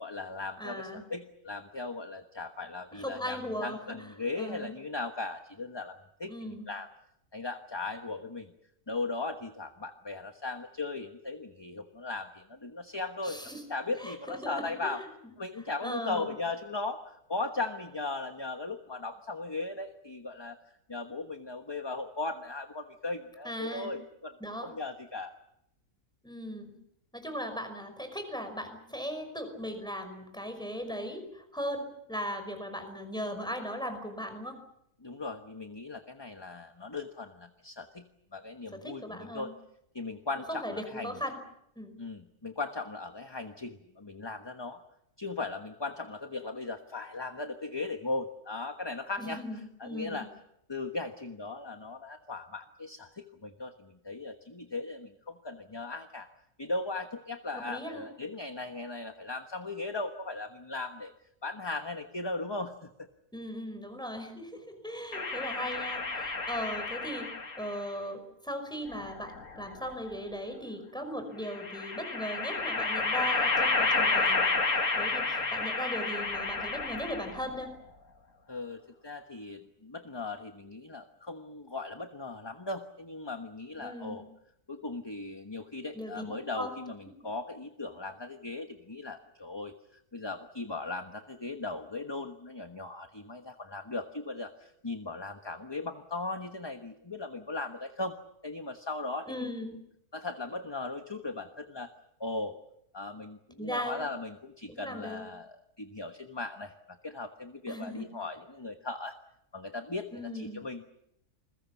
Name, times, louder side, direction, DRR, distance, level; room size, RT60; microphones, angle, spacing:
voice 1, 0.0-6.3 6.7-6.9 7.3-8.5 8.9-15.0 15.4-20.6 20.9-24.4 24.6-25.4 35.0-38.1 38.3-39.5 39.9-41.2 42.0-44.8 45.2-49.4 49.8-50.3 50.7-56.3 56.6-61.1 61.4-63.1 78.5-84.2 84.7-98.2 98.4-99.5 100.1-101.9 102.2-102.5 102.9-109.2 109.5-110.9, left 3 dB, 20° left, 6 dB, 1.1 m, -38 dB
voice 2, 0.6-1.0 3.0-3.8 4.4-4.7 6.3-6.7 13.2-13.6 14.0-15.0 15.8-16.3 23.4-24.0 24.4-24.7 26.2-26.7 27.1-34.6 38.7-39.5 40.5-41.4 41.8-41.9 49.2-50.2 57.5-58.1 63.3-67.3 67.6-77.7 83.8-84.2 85.9-86.8 99.3-99.8 103.6-104.1 104.7-105.3 107.7-108.1 110.1-110.6, equal, 5° left, 7 dB, 5.4 m, -38 dB
sound 1, 65.1-67.8 68.9-69.9 71.5-77.5, left 3 dB, 55° left, 2.7 m, -30 dB
29.0 x 21.5 x 7.2 m, 0.77 s
omnidirectional pair, 1.6 m